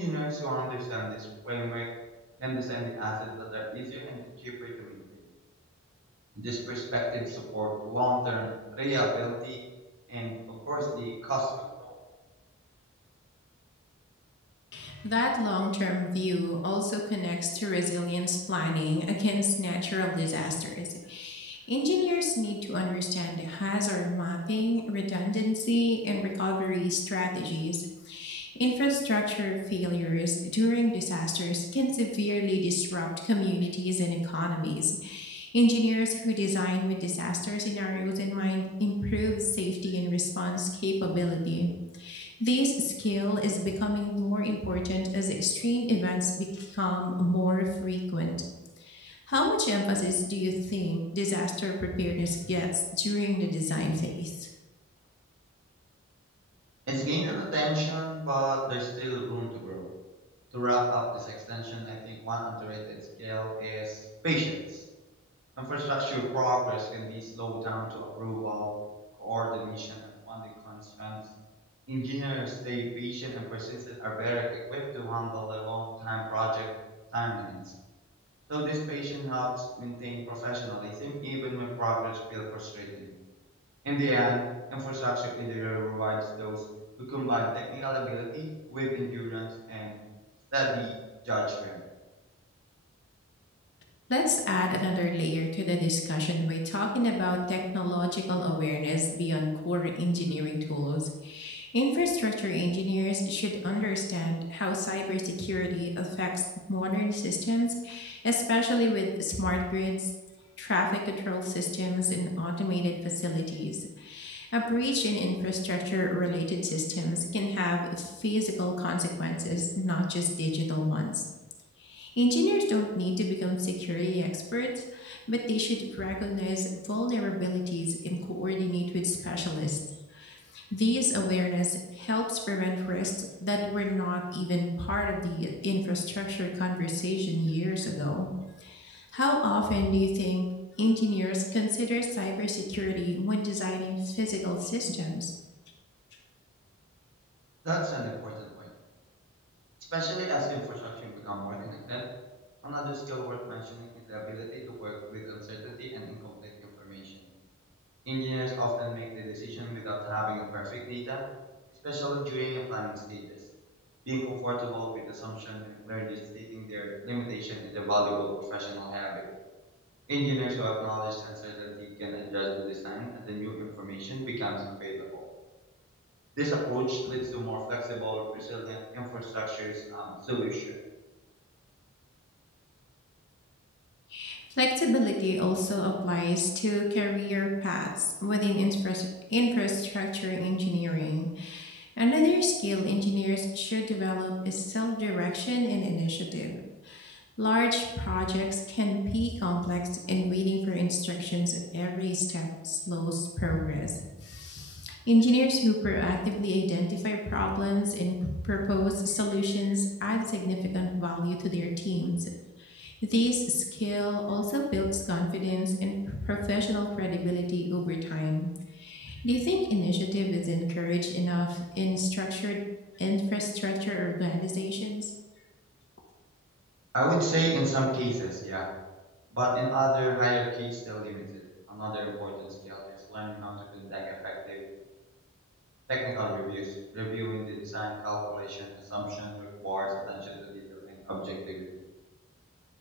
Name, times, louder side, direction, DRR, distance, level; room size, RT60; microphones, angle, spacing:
voice 1, 0.0-1.8 2.4-5.2 6.3-9.6 10.1-12.0 56.9-59.9 60.5-64.8 65.6-68.7 69.2-71.2 71.9-74.4 74.7-76.6 77.1-77.6 78.5-83.1 83.8-86.6 87.1-89.9 90.5-90.9 91.2-91.8 147.6-148.7 149.9-152.0 152.6-157.3 158.1-161.2 161.8-163.4 164.0-169.2 170.1-175.2 176.4-180.7 226.9-228.7 229.3-231.4 231.7-234.6 235.9-241.6, right 1 dB, 75° right, -4 dB, 2.8 m, -32 dB
voice 2, 14.7-41.7 42.0-48.4 48.8-54.5 94.1-106.4 106.7-110.1 110.6-121.2 121.8-129.8 130.1-138.3 138.6-140.4 140.8-145.3 184.1-196.6 196.8-199.8 200.1-203.9 204.2-212.3 212.6-222.6 223.0-225.1, left 1 dB, 55° left, 1 dB, 1.3 m, -29 dB
9.6 x 4.2 x 5.0 m, 1.1 s
head